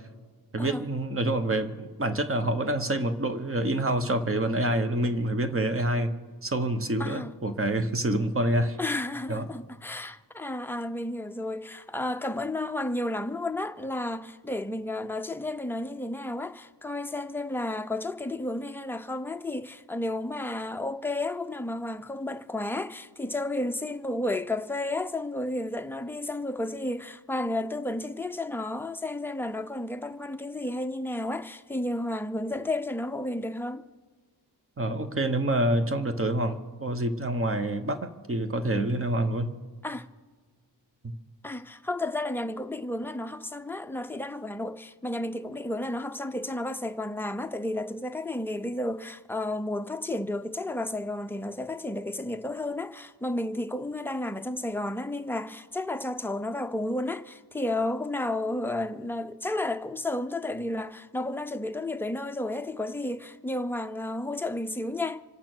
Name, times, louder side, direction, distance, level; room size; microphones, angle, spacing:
voice 1, 0.5-6.1 6.4-8.8 9.3-9.5 34.8-39.5, right 1 dB, 30° right, 1.1 m, -27 dB
voice 2, 7.0-7.3 8.8-33.8 39.8-40.1 41.4-65.2, left 1 dB, 5° left, 0.5 m, -32 dB
25.5 x 8.7 x 6.1 m
wide cardioid pair, 150°, 43 cm